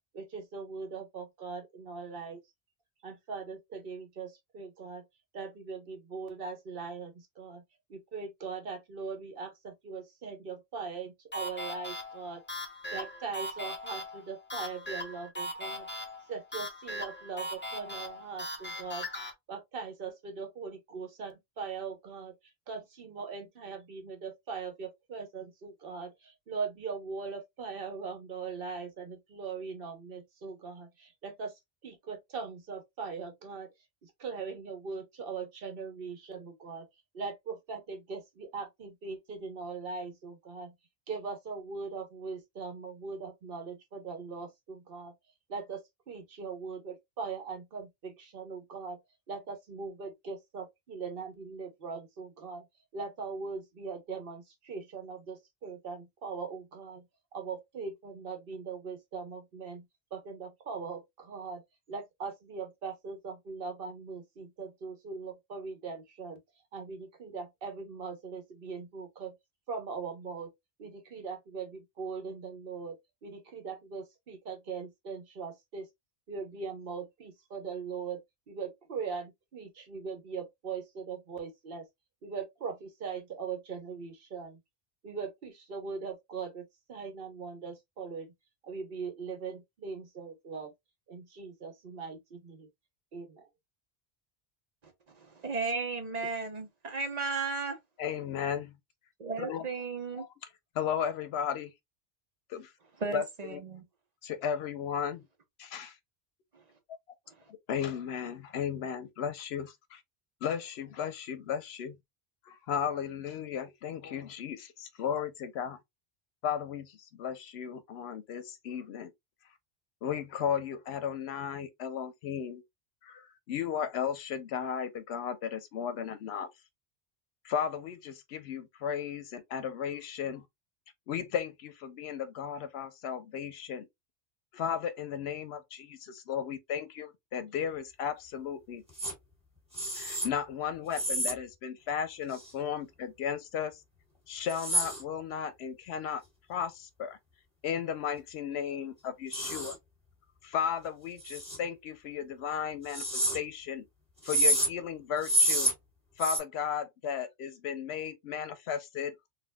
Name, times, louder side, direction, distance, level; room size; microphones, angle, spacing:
voice 1, 0.1-2.4 3.0-5.0 5.3-7.6 7.9-12.4 12.9-15.9 16.3-19.1 19.5-22.3 22.7-31.5 31.8-33.7 34.0-36.9 37.1-40.7 41.1-45.1 45.5-49.0 49.3-52.6 52.9-57.0 57.3-59.8 60.1-61.6 61.9-66.4 66.7-69.3 69.7-70.5 70.8-75.9 76.3-78.2 78.5-81.8 82.2-84.6 85.0-88.3 88.6-90.7 91.1-92.7 93.1-93.5, right 5 dB, 65° right, 1.0 m, -40 dB
sound 1, 11.3-19.3, left 1 dB, 15° left, 0.5 m, -39 dB
voice 2, 94.8-97.8 99.2-100.3 103.0-103.9, right 4 dB, 45° right, 0.8 m, -35 dB
voice 3, 98.0-98.8 99.4-99.6 100.2-100.3 100.8-101.7 102.5-102.7 103.1-103.2 103.5-103.6 104.2-105.2 105.6-106.0 107.7-110.0 110.4-112.0 112.5-115.8 116.4-119.1 120.0-122.6 123.0-126.5 127.4-130.4 131.1-133.9 134.5-138.8 139.9-143.8 144.3-146.2 146.5-147.2 147.6-149.8 150.4-153.8 154.2-155.7 156.2-159.1, left 8 dB, 80° left, 0.8 m, -35 dB
sound 2, 139.0-139.1 139.7-140.3 140.9-141.3 142.3-142.5 144.5-145.0 149.3-149.7 151.2-151.6 152.9-153.4 154.2-154.7 155.2-155.7 156.2-156.4, right 1 dB, 5° right, 2.0 m, -28 dB
4.3 x 2.4 x 2.2 m
omnidirectional pair, 1.1 m